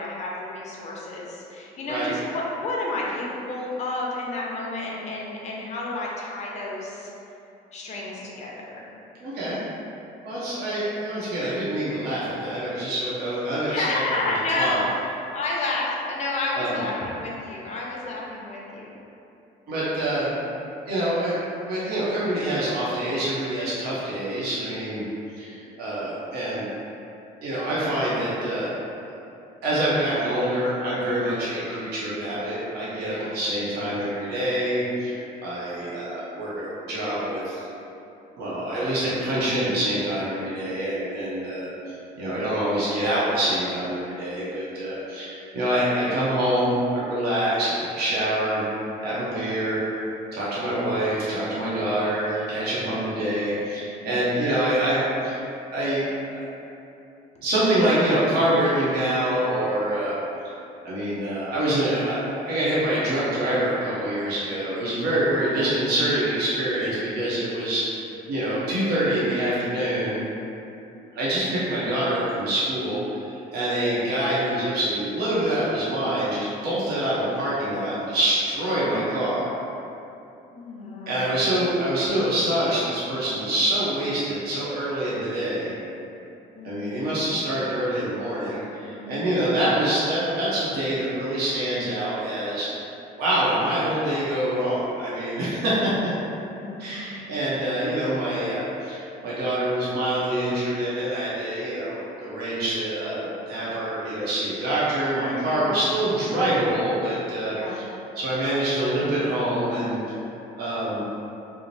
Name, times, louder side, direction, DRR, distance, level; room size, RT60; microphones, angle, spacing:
voice 1, 0.0-7.1 7.7-8.8 13.7-18.9 33.1-33.3 54.0-54.3 65.2-65.9 80.5-81.3 86.5-87.3 88.9-89.6 96.4-97.0 105.5-105.9 107.5-107.8, left 2 dB, 40° left, -3 dB, 0.5 m, -31 dB
voice 2, 9.2-9.6 10.2-14.0 14.5-14.8 16.6-16.8 19.7-20.3 20.9-21.4 21.6-25.1 25.3-26.7 27.4-28.7 29.6-37.7 38.4-48.7 49.0-49.8 50.3-55.4 55.7-56.4 57.4-60.2 60.4-60.5 60.8-70.2 71.1-79.5 81.1-85.7 86.6-92.8 93.2-96.1 96.8-107.8 108.2-110.2 110.6-111.0, right 1 dB, 70° right, -9 dB, 0.7 m, -25 dB
2.6 x 2.0 x 3.1 m, 2.8 s
cardioid pair, 110°, 17 cm